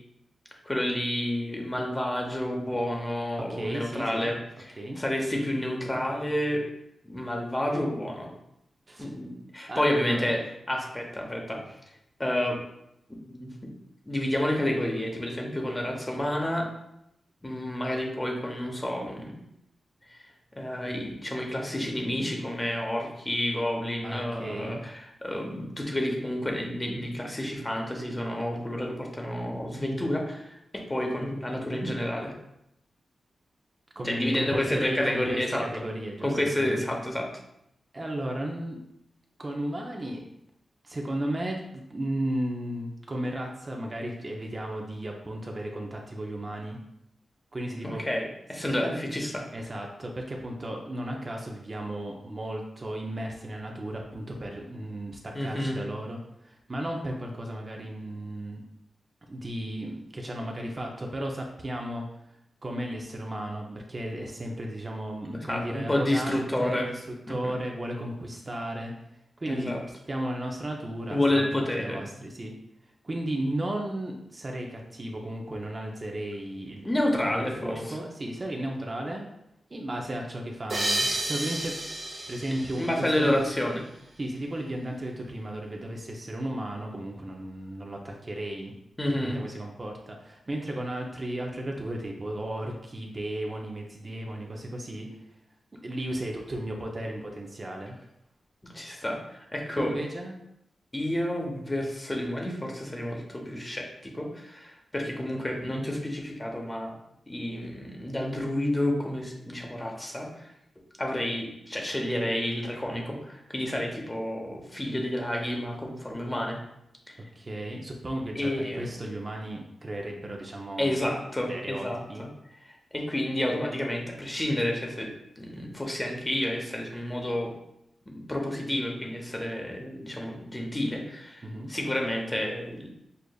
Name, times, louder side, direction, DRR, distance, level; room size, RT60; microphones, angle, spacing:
voice 1, 0.6-6.6 7.1-8.3 9.0-10.4 10.7-11.6 12.2-12.6 13.2-13.7 14.1-16.7 17.4-19.4 20.1-20.3 20.6-32.3 34.0-35.7 36.2-37.3 47.8-49.4 55.3-55.8 65.4-66.9 67.3-67.6 69.5-69.8 71.1-72.0 76.8-78.0 82.8-83.8 89.0-89.4 98.6-99.9 100.9-106.9 107.3-110.5 111.0-116.6 117.1-117.2 118.3-118.9 120.8-122.3 122.6-127.5 128.1-132.9, left 1 dB, 15° left, 1 dB, 0.9 m, -30 dB
voice 2, 3.5-4.3 4.8-5.0 8.9-9.1 9.7-10.3 11.5-11.7 24.0-24.8 34.0-36.9 37.9-38.8 39.4-40.2 40.8-46.8 47.5-48.1 48.7-48.8 49.5-58.6 59.3-62.1 62.6-67.0 67.3-68.9 69.4-69.7 70.1-71.5 71.8-72.5 73.0-77.0 77.3-79.2 79.7-81.8 82.3-83.4 84.2-88.7 89.2-95.1 95.8-98.0 99.8-100.3 117.4-121.0 121.5-122.2 131.4-131.7, right 1 dB, 30° right, 1 dB, 0.6 m, -34 dB
sound 1, 80.7-83.8, right 1 dB, 50° right, 1.0 m, -32 dB
6.5 x 2.4 x 2.3 m, 0.80 s
wide cardioid pair, 95°, 0 cm